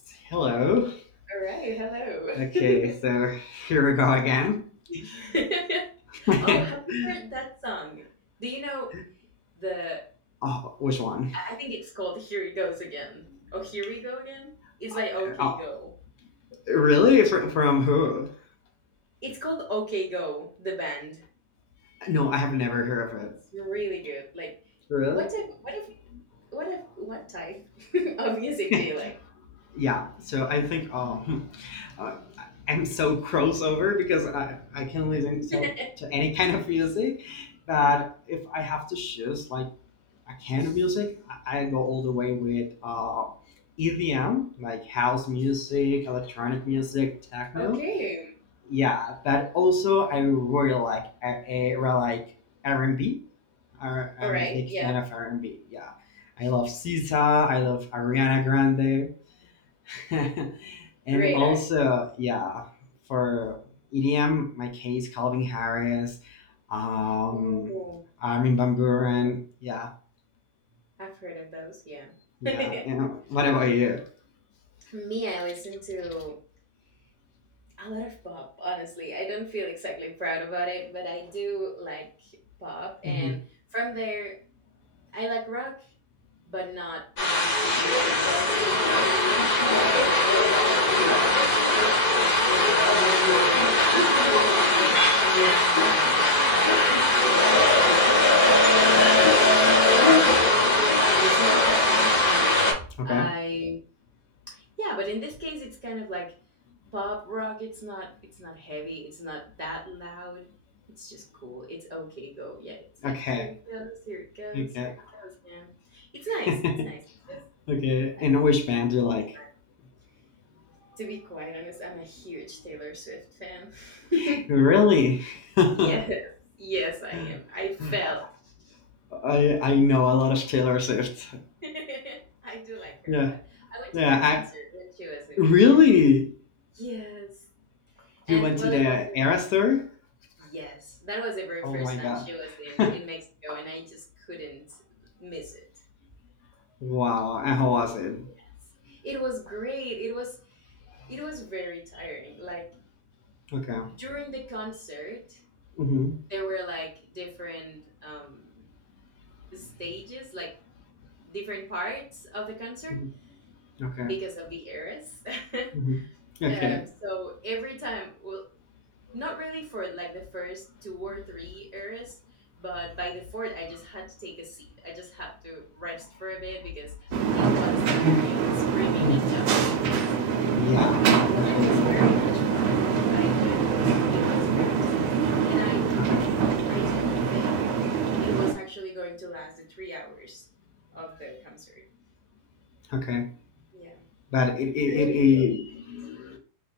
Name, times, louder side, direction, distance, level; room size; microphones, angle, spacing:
voice 1, 0.2-1.0 2.4-4.6 5.0-5.3 6.3-6.6 6.9-7.1 8.9-9.0 10.4-11.3 14.9-15.0 15.4-15.6 16.7-18.3 22.0-23.4 24.9-25.3 28.7-28.8 29.7-35.7 36.1-39.7 40.4-43.3 43.8-47.8 48.7-52.2 52.6-53.2 53.8-55.9 56.4-59.1 59.9-62.6 63.1-63.6 63.9-66.4 66.7-67.7 68.2-69.9 72.4-72.5 72.9-74.0 83.0-83.3 103.0-103.3 113.0-113.5 114.5-114.9 116.5-116.8 117.3-117.4 117.7-119.4 124.5-126.0 127.1-127.3 127.8-127.9 129.1-131.4 133.1-133.3 133.9-134.5 135.4-136.3 138.3-139.9 141.6-143.0 146.8-148.3 153.5-153.9 155.8-156.2 162.9-163.1 163.8-164.1 165.7-166.0 166.4-166.8 179.0-179.2 180.5-181.0 181.5-181.9 186.0-186.2 192.9-193.3 194.3-196.4, left 5 dB, 75° left, 1.1 m, -25 dB
voice 2, 1.3-2.9 4.9-5.9 6.2-8.0 8.4-8.9 9.6-10.1 11.3-13.2 13.5-14.5 14.8-15.9 19.2-21.2 23.5-24.5 25.1-25.9 26.5-29.1 35.5-35.9 47.5-48.3 54.2-55.0 56.4-56.5 57.5-57.7 61.1-61.7 67.1-68.0 69.0-69.3 71.0-72.1 72.4-72.9 74.9-76.4 77.8-82.3 82.6-83.4 83.7-84.4 85.1-85.9 86.5-87.1 87.3-87.5 88.7-89.5 90.0-90.5 90.9-91.2 91.6-98.2 98.7-99.8 100.7-103.8 104.5-106.3 106.9-108.1 108.4-110.4 111.0-116.5 116.8-117.0 117.3-117.4 118.2-118.3 119.1-119.5 121.0-124.5 125.7-126.3 126.6-128.8 131.6-133.4 133.7-135.5 136.7-137.3 138.3-139.2 140.4-143.2 143.4-144.8 145.2-145.6 148.4-148.5 148.9-150.7 151.1-152.7 153.9-155.4 156.3-158.4 159.5-160.5 161.2-163.0 164.0-166.1 166.5-168.4 169.1-172.1 172.6-176.9 177.3-180.3 181.3-185.1 185.4-185.9 186.7-187.8 188.2-190.4 190.9-191.7 193.7-194.0 194.9-195.4, equal, 50° right, 0.4 m, -34 dB
sound 1, 87.2-102.7, left 2 dB, 40° left, 0.9 m, -20 dB
sound 2, 177.1-188.5, right 6 dB, 85° right, 1.2 m, -24 dB
3.0 x 2.2 x 4.0 m
omnidirectional pair, 1.9 m